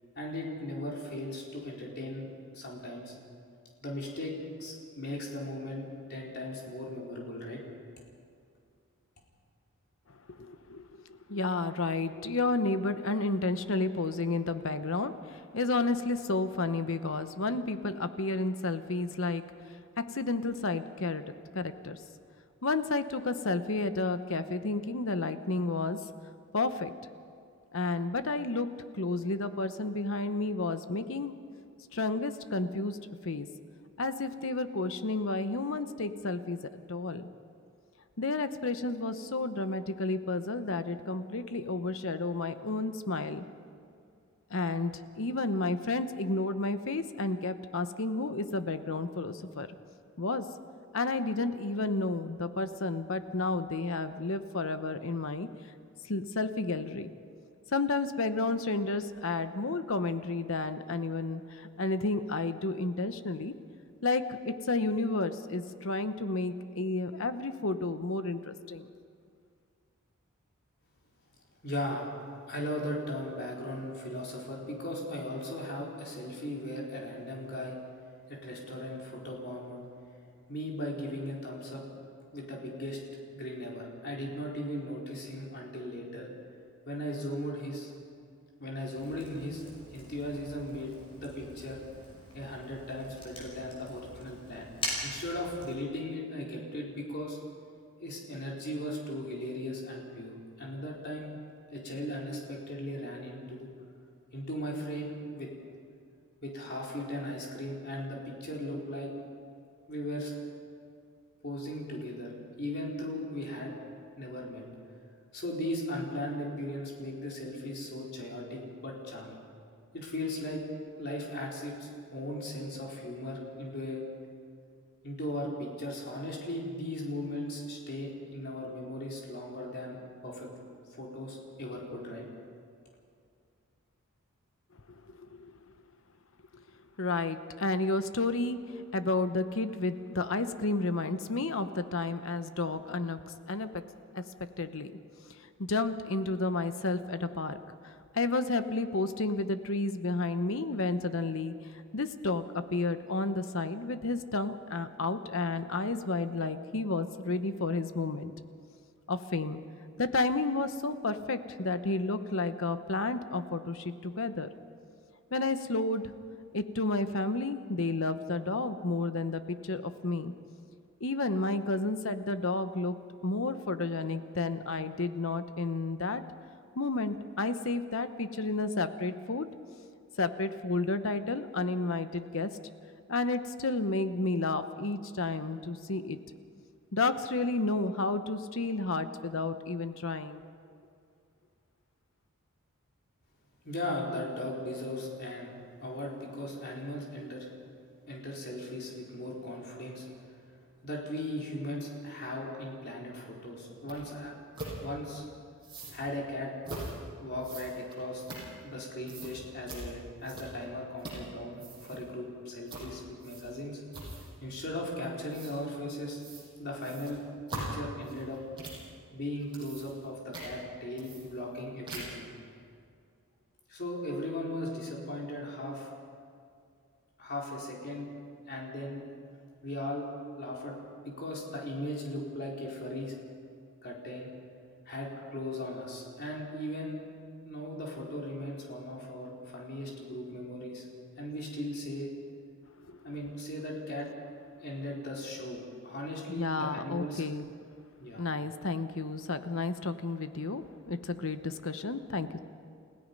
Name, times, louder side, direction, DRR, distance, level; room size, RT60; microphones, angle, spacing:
voice 1, 0.1-2.3 2.5-3.1 3.8-4.3 4.6-7.6 71.6-72.1 72.5-77.8 78.3-79.8 80.5-81.8 82.3-83.0 83.3-86.3 86.9-87.9 88.6-89.6 89.9-91.8 92.3-94.7 95.0-97.4 98.0-101.3 101.7-103.7 104.3-105.5 106.4-109.1 109.9-110.3 111.4-113.7 114.2-114.6 115.3-119.4 119.9-124.0 125.0-130.0 130.2-130.5 130.9-132.3 193.6-195.5 195.8-197.5 198.1-200.1 200.8-204.3 204.8-205.2 205.9-206.5 207.2-208.2 208.6-213.8 214.4-216.2 216.6-217.2 217.5-218.4 219.1-222.3 223.7-225.9 227.2-228.1 228.5-229.0 229.6-230.0 230.4-230.8 231.0-233.1 233.8-234.3 234.9-237.0 237.4-240.9 241.2-242.1 243.0-244.1 244.6-247.2 248.0-248.2, left 1 dB, 50° left, -2 dB, 4.2 m, -37 dB
voice 2, 10.1-19.4 19.7-22.0 22.6-26.0 26.5-26.9 27.7-28.7 28.9-31.4 31.9-33.0 33.2-33.5 34.0-37.2 38.2-43.4 44.5-49.7 50.2-50.5 50.9-55.5 56.0-57.1 57.7-63.5 64.0-68.9 134.9-135.6 136.5-136.6 137.0-143.2 143.5-143.8 144.1-144.2 144.6-144.9 145.3-158.3 159.1-159.6 160.0-164.5 165.3-166.1 166.5-170.3 171.0-172.9 173.2-176.2 176.8-179.5 180.2-182.5 183.1-186.2 186.9-190.4 242.9-243.0 246.3-247.5 248.2-252.4, left 3 dB, 65° left, 11 dB, 0.9 m, -31 dB
Fire, 88.9-95.7, left 1 dB, 25° left, 5.9 m, -43 dB
sound 1, 203.9-204.0 204.6-204.8 205.6-206.0 206.6-206.9 207.4-208.8 209.1-209.3 209.7-209.8 210.2-210.7 211.0-211.3 211.5-212.0 212.7-212.9 213.2-213.6 213.9-214.4 215.3-215.5 216.2-216.5 216.8-218.9 219.4-220.1 220.3-220.5 221.0-221.6 221.9-222.3, right 1 dB, 25° right, 6.9 m, -42 dB
30.0 x 16.5 x 5.4 m, 2.3 s
head